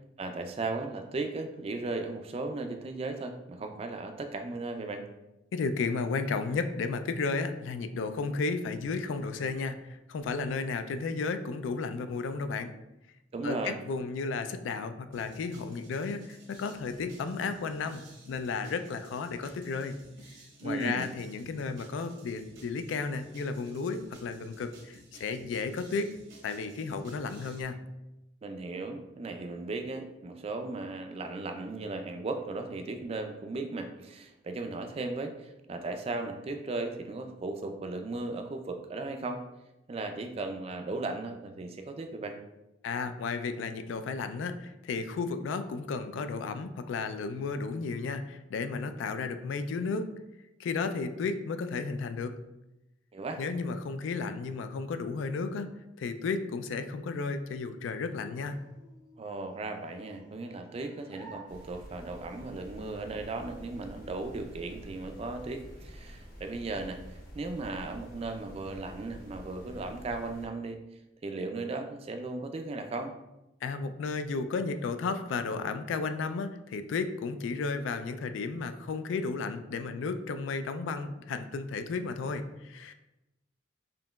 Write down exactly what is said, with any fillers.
À, tại sao á, là tuyết á, chỉ rơi ở một số nơi trên thế giới thôi mà không phải là ở tất cả mọi nơi vậy bạn? Cái điều kiện mà quan trọng nhất để mà tuyết rơi á, là nhiệt độ không khí phải dưới không độ C nha. Không phải là nơi nào trên thế giới cũng đủ lạnh vào mùa đông đâu bạn. Đúng Ở rồi, các vùng như là Xích Đạo hoặc là khí hậu nhiệt đới á, nó có thời tiết ấm áp quanh năm nên là rất là khó để có tuyết rơi. Ngoài ừm, ra thì những cái nơi mà có địa địa lý cao nè, như là vùng núi hoặc là gần cực sẽ dễ có tuyết tại vì khí hậu của nó lạnh hơn nha. mình hiểu, cái này thì mình biết á, một số mà lạnh lạnh như là Hàn Quốc rồi đó thì tuyết rơi mình cũng biết mà. Vậy cho mình hỏi thêm với là tại sao là tuyết rơi thì nó có phụ thuộc vào lượng mưa ở khu vực ở đó hay không? Hay là chỉ cần là đủ lạnh thôi là thì sẽ có tuyết vậy bạn? À, ngoài việc là nhiệt độ phải lạnh á, thì khu vực đó cũng cần có độ ẩm hoặc là lượng mưa đủ nhiều nha, để mà nó tạo ra được mây chứa nước. Khi đó thì tuyết mới có thể hình thành được. Hay quá, Nếu như mà không khí lạnh nhưng mà không có đủ hơi nước á, thì tuyết cũng sẽ không có rơi cho dù trời rất lạnh nha. ồ ra vậy nha, có nghĩa là tuyết á thì nó còn phụ thuộc vào độ ẩm và lượng mưa ở nơi đó nữa, nếu mà nó đủ điều kiện thì mới có tuyết. Vậy bây giờ nè, nếu mà ở một nơi mà vừa lạnh nè, mà vừa có độ ẩm cao quanh năm đi, thì liệu nơi đó nó sẽ luôn có tuyết hay là không? À, một nơi dù có nhiệt độ thấp và độ ẩm cao quanh năm á, thì tuyết cũng chỉ rơi vào những thời điểm mà không khí đủ lạnh để mà nước trong mây đóng băng thành tinh thể tuyết mà thôi.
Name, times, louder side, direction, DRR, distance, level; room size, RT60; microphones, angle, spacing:
voice 1, 0.2-5.0 13.3-13.8 20.6-21.1 28.4-39.4 39.9-42.4 53.1-53.4 59.2-70.8 71.2-73.1, right 3 dB, 30° right, 6 dB, 0.3 m, -36 dB
voice 2, 5.5-12.7 13.4-20.0 20.6-26.1 26.4-27.8 42.8-50.1 50.6-52.4 53.4-55.7 56.0-58.6 73.6-82.9, left 4 dB, 80° left, 10 dB, 0.3 m, -33 dB
sound 1, 15.1-27.6, right 1 dB, 80° right, 0.9 m, -54 dB
sound 2, 57.8-62.2, right 2 dB, 20° left, 0.6 m, -55 dB
sound 3, 61.5-70.5, equal, 45° left, 1.1 m, -48 dB
5.0 x 2.8 x 2.2 m, 0.94 s
head